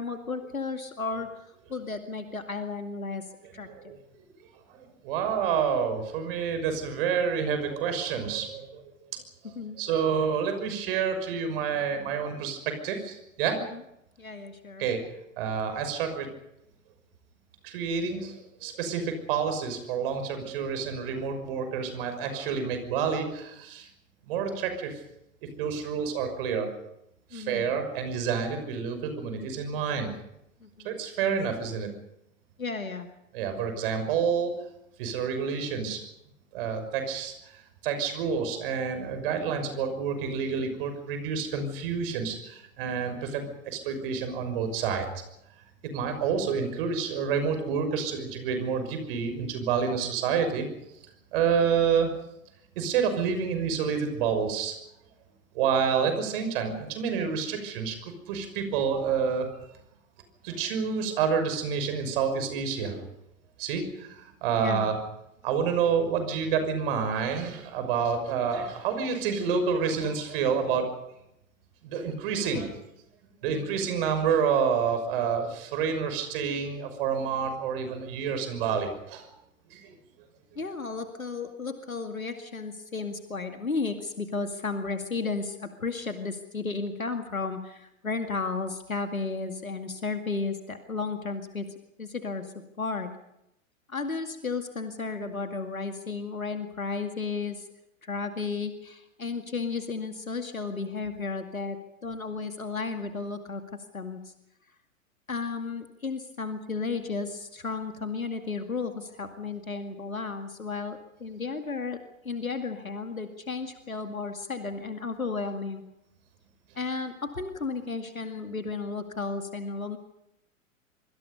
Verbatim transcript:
Remote workers, or would that make the island less attractive? Wow, for me, that's a very heavy questions. Mhm. So let me share to you my, my own perspective. Yeah? Mhm. Yeah, yeah, sure. Okay, uh, I start with creating specific policies for long-term tourists and remote workers might actually make Bali more attractive if those rules are clear, Mhm. fair, and designed with local communities in mind. So Mhm. it's fair enough, isn't it? Yeah, yeah. Yeah, for example, visa regulations, uh, tax tax rules, and uh, guidelines about working legally could reduce confusions and prevent exploitation on both sides. It might also encourage uh, remote workers to integrate more deeply into Balinese society uh, instead of living in isolated bubbles. While at the same time, too many restrictions could push people uh, to choose other destination in Southeast Asia. See, Yeah. uh, I want to know what do you got in mind about uh, how do you think local residents feel about the increasing the increasing number of uh, foreigners staying for a month or even years in Bali? Yeah, local local reaction seems quite mixed because some residents appreciate the steady income from rentals, cafes, and service that long-term vis- visitors support. Others feels concerned about the rising rent prices, traffic, and changes in social behavior that don't always align with the local customs. Um, in some villages, strong community rules help maintain balance, while in the other, in the other hand, the change feel more sudden and overwhelming. And open communication between locals and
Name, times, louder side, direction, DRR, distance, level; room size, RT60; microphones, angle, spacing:
voice 1, 0.0-3.3 3.5-3.7 9.4-9.8 13.7-13.8 14.2-14.9 27.3-27.7 30.6-30.9 32.6-33.1 64.6-64.9 80.6-91.7 92.0-93.1 93.9-97.7 98.0-103.6 103.9-104.3 105.3-112.0 112.2-115.8 116.8-120.0, left 4 dB, 80° left, 7 dB, 2.3 m, -33 dB
voice 2, 3.7-4.0 4.7-8.8 9.4-13.6 14.8-15.0 15.4-16.3 17.6-23.9 24.3-25.0 25.6-26.7 27.3-30.1 30.8-31.9 33.3-34.5 35.0-36.0 36.5-37.3 37.8-45.1 45.9-50.7 51.3-52.1 52.8-54.8 55.5-59.5 60.4-63.1 63.6-65.0 65.4-71.0 71.8-72.9 73.4-79.3 79.7-79.9, right 6 dB, 45° right, 8 dB, 6.2 m, -28 dB
26.0 x 24.5 x 5.4 m, 0.82 s
figure-of-eight pair, 105°, 41 cm